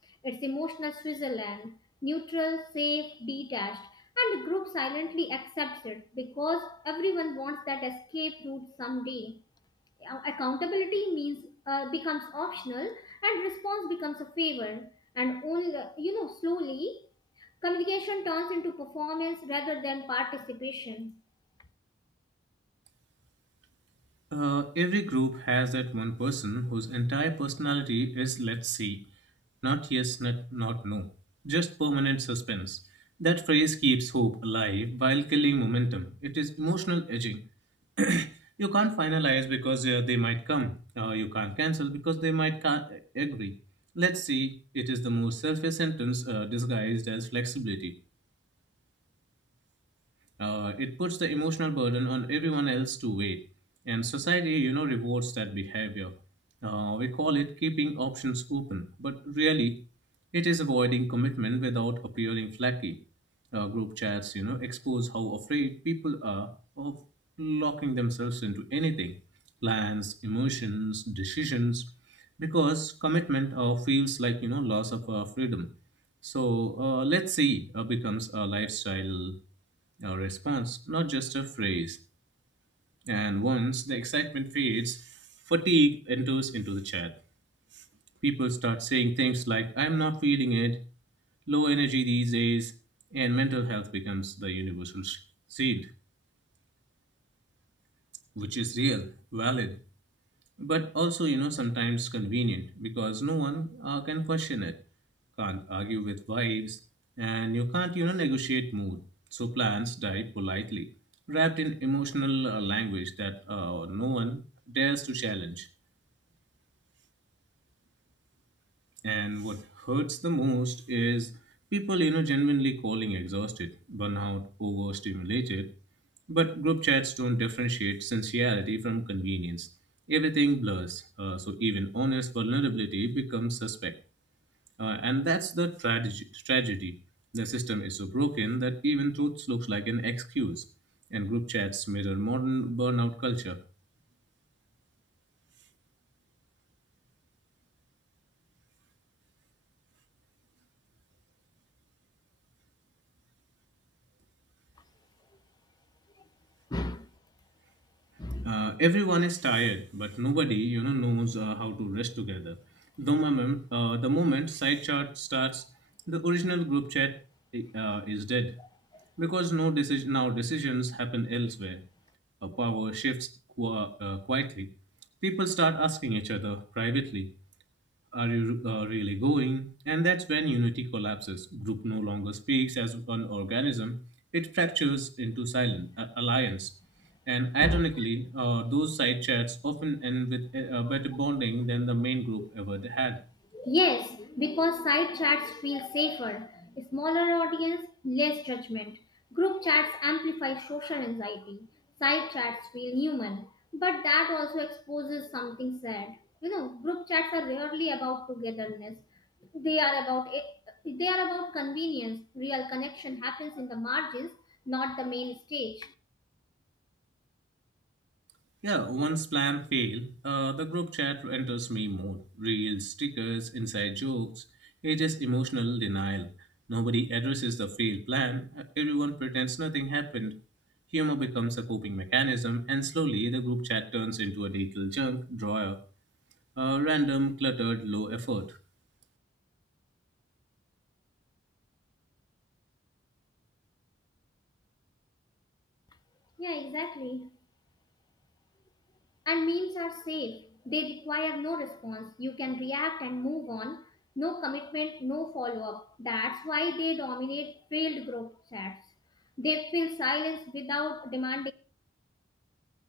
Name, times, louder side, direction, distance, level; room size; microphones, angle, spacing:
voice 1, 0.2-9.4 10.0-14.9 15.2-17.1 17.4-21.2 156.7-157.1 158.2-158.5 168.9-169.0 187.6-187.8 190.8-190.9 192.4-192.5 193.5-199.0 199.3-201.7 202.0-209.0 209.5-214.4 214.7-215.9 246.4-247.3 249.3-253.9 254.2-258.8 259.4-261.5, left 3 dB, 25° left, 0.6 m, -31 dB
voice 2, 24.3-29.0 29.6-31.1 31.4-32.8 33.2-37.4 38.0-38.3 38.6-43.5 43.9-47.9 50.4-53.4 53.8-56.1 56.6-59.7 60.3-63.0 63.5-66.9 67.4-69.1 69.6-71.8 72.4-75.7 76.2-79.4 80.0-82.0 83.1-85.0 85.5-87.1 88.2-90.8 91.5-92.7 93.1-95.2 95.5-95.9 98.3-99.8 100.6-104.8 105.4-106.8 107.2-109.0 109.3-110.9 111.3-114.4 114.7-115.7 119.0-121.3 121.7-125.7 126.3-129.7 130.1-133.9 134.8-136.9 137.3-140.6 141.1-143.6 158.4-162.6 163.0-165.6 166.1-167.2 167.5-168.5 169.2-171.8 172.4-173.3 173.6-174.7 175.2-177.3 178.1-184.0 184.3-186.7 187.3-193.2 218.6-224.4 224.8-226.3 226.7-230.3 230.9-235.8 236.6-238.6, right 2 dB, 80° right, 1.6 m, -29 dB
17.5 x 8.8 x 5.4 m
head